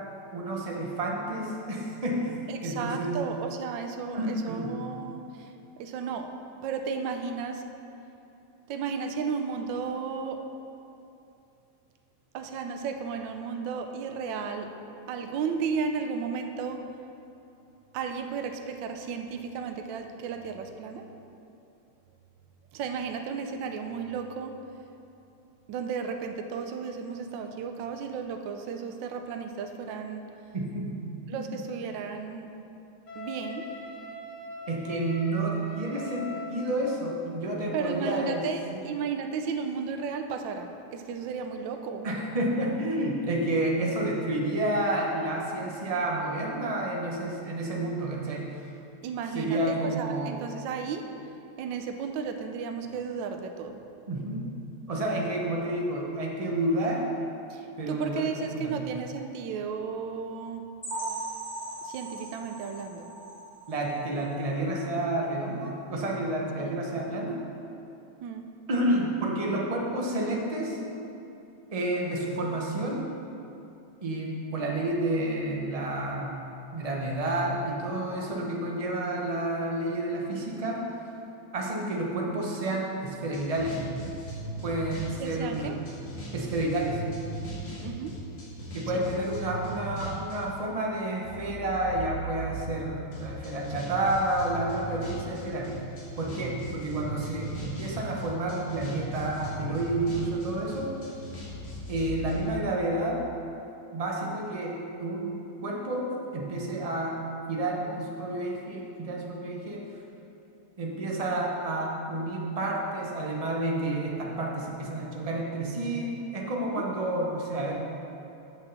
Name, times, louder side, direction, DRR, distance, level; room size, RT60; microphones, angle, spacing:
voice 1, 0.3-3.2 4.1-4.7 30.5-30.9 31.3-31.6 34.7-38.8 42.0-48.4 49.3-50.4 54.1-54.5 54.9-57.0 57.8-58.8 63.7-67.4 68.7-70.8 71.7-73.1 74.0-76.3 76.7-81.0 81.5-83.8 84.6-85.8 86.3-87.0 88.7-95.8 96.2-100.9 101.9-103.2 103.9-107.2 107.5-109.9 110.8-117.7, right 1 dB, 55° right, -2 dB, 0.4 m, -30 dB
voice 2, 2.5-6.3 6.6-7.6 8.7-10.4 12.3-16.9 17.9-21.1 22.7-24.5 25.7-30.2 31.3-32.5 33.1-33.7 37.7-42.1 49.0-51.1 51.6-53.8 57.5-60.7 61.8-63.1 66.6-66.8 68.2-68.5 85.2-85.8 87.8-88.2 88.9-89.1 116.8-116.9, right 6 dB, 70° right, 5 dB, 1.3 m, -34 dB
Wind instrument woodwind instrument, 33.1-37.0, left 3 dB, 85° left, 2.5 m, -42 dB
sound 1, 60.8-64.4 64.8-65.0 65.4-65.5 65.9-66.0, right 3 dB, 20° left, 1.6 m, -39 dB
sound 2, 83.3-90.6 91.2-102.4, right 2 dB, 55° left, 2.7 m, -38 dB
8.0 x 5.4 x 6.9 m, 2.7 s
omnidirectional pair, 2.3 m